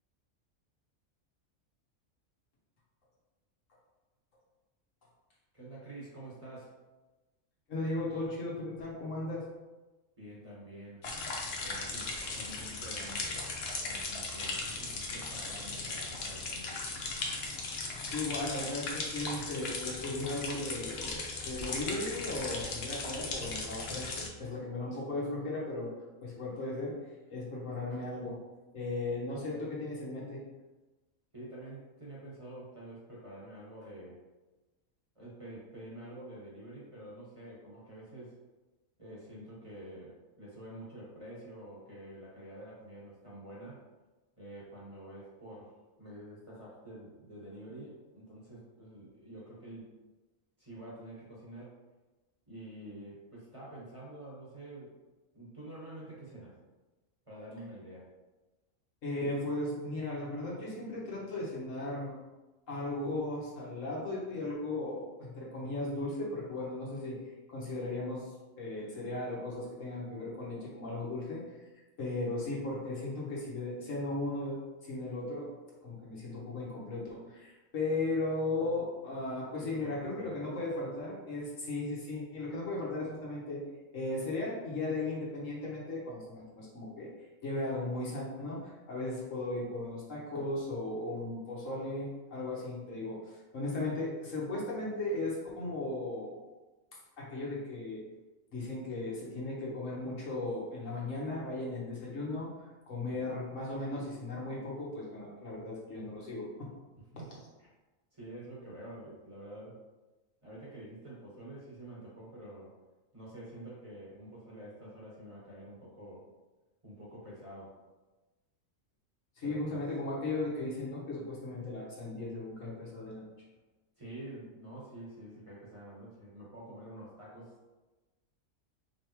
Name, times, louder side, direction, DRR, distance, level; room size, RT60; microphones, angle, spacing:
voice 1, 5.5-6.8 10.2-11.0 11.6-13.4 13.8-16.8 31.3-34.2 35.1-38.4 39.0-43.9 44.4-49.9 50.6-51.8 52.5-55.0 55.3-56.6 57.3-58.1 79.6-79.9 80.2-80.5 103.1-103.2 106.9-107.7 108.1-109.8 110.4-112.8 113.1-116.3 116.8-117.8 119.4-119.8 124.0-127.5, right 1 dB, 25° right, -7 dB, 1.3 m, -48 dB
voice 2, 7.7-9.5 18.1-25.9 26.2-27.0 27.3-28.4 28.7-30.4 59.0-62.1 62.7-67.2 67.5-68.3 68.6-71.4 72.0-74.5 74.8-75.5 75.8-83.6 83.9-96.3 97.2-98.0 98.5-102.5 102.9-106.7 119.4-123.2, left 2 dB, 70° left, -4 dB, 1.5 m, -36 dB
sound 1, 11.0-24.3, left 3 dB, 55° left, 0.9 m, -38 dB
5.0 x 3.5 x 3.0 m, 1.1 s
omnidirectional pair, 1.4 m